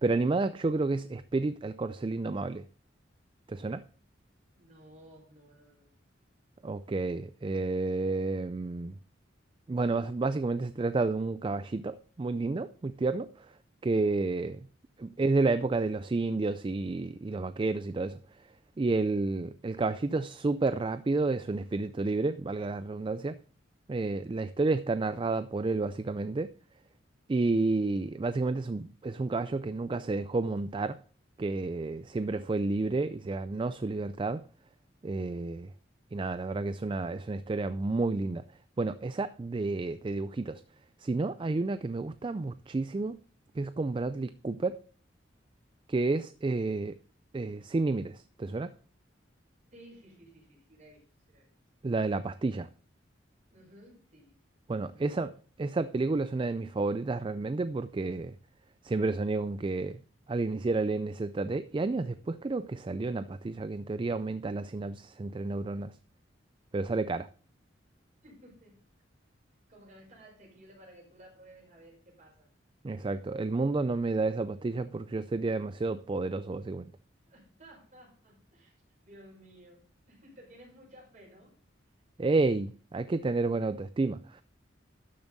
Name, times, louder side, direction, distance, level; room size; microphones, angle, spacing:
voice 1, 0.0-2.6 3.5-3.8 6.6-8.9 9.7-13.5 13.8-14.6 15.0-18.2 18.8-23.4 23.9-26.5 27.3-31.0 31.4-34.4 35.0-35.7 36.1-38.4 38.8-40.6 41.0-43.2 43.6-44.8 45.9-46.9 47.3-48.7 51.8-52.7 54.7-55.3 55.6-58.3 58.8-60.0 60.3-65.9 66.7-67.3 72.8-76.9 82.2-84.4, right 3 dB, 25° right, 0.3 m, -30 dB
voice 2, 4.5-5.9 49.7-51.5 53.5-54.4 54.9-55.1 68.2-68.7 69.7-72.5 77.2-78.7 79.0-81.5, right 1 dB, 40° right, 5.4 m, -55 dB
12.0 x 7.0 x 4.0 m
head